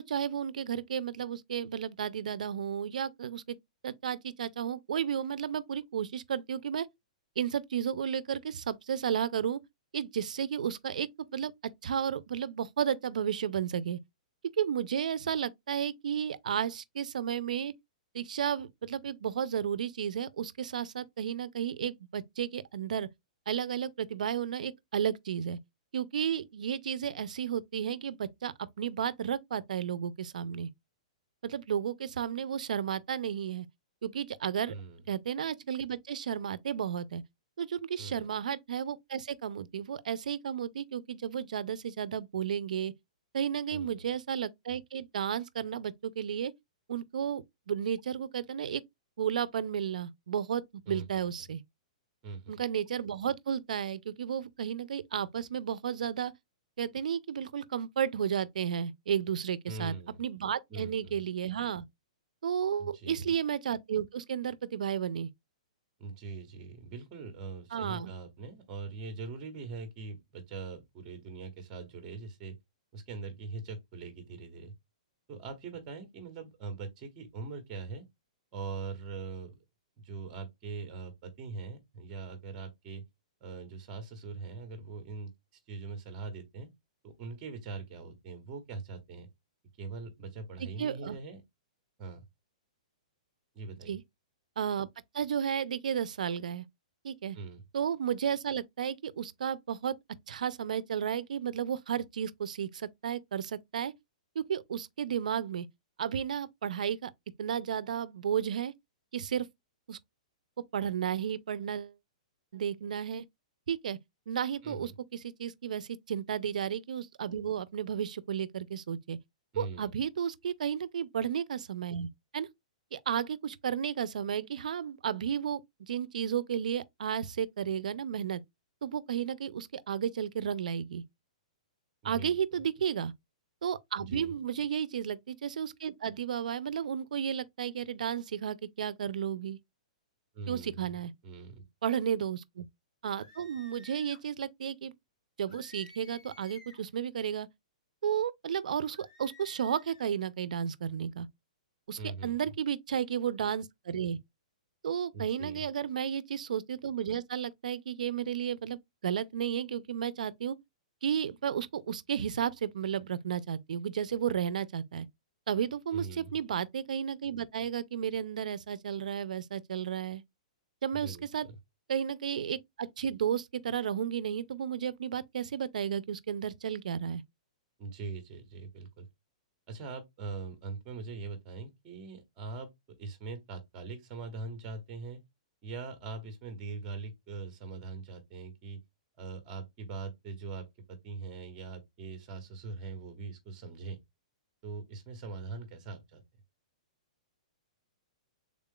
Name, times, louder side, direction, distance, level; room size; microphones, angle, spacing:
voice 1, 0.0-3.6 3.8-6.9 7.4-9.6 9.9-14.0 14.6-17.7 18.1-23.1 23.5-25.6 25.9-30.7 31.4-33.7 34.0-34.7 35.1-37.2 37.6-42.9 43.3-46.5 46.9-48.8 49.2-51.6 52.5-56.3 56.8-61.8 62.4-65.3 67.7-68.1 90.8-91.1 93.9-94.0 94.6-94.9 95.1-96.6 97.0-97.4 97.7-99.9 100.3-103.9 104.4-105.7 106.0-107.1 107.4-108.7 109.1-109.5 109.9-110.0 110.7-112.0 112.5-113.2 113.7-114.0 114.3-119.2 119.6-122.5 122.9-125.6 125.9-128.4 128.8-131.0 132.0-133.1 133.6-139.6 140.5-141.1 141.8-142.7 143.0-144.9 145.4-147.5 148.0-151.3 151.9-154.2 154.8-160.6 161.0-165.1 165.5-170.2 170.8-171.5 171.9-177.2, right 8 dB, 80° right, 0.4 m, -33 dB
voice 2, 34.7-35.0 38.0-38.3 43.7-44.1 50.9-51.3 52.2-52.6 59.7-60.2 60.7-61.2 62.8-63.3 66.0-72.5 72.9-74.7 75.3-78.0 78.5-79.6 80.0-83.0 83.4-85.3 85.7-86.7 87.0-89.3 89.8-91.4 92.0-92.2 93.5-94.0 97.3-97.6 114.6-114.9 119.5-119.9 132.0-132.4 134.0-134.3 140.3-140.9 141.2-141.6 152.0-152.5 155.1-155.6 165.9-166.4 171.0-171.6 177.8-179.1 179.7-182.7 183.0-185.2 185.6-188.8 189.2-194.0 194.6-196.2, right 4 dB, 20° right, 0.9 m, -42 dB
sound 1, 143.1-144.3 145.5-146.9 148.9-150.1, left 2 dB, 30° left, 1.1 m, -55 dB
3.6 x 2.3 x 3.7 m
hypercardioid pair, 175°, 4 cm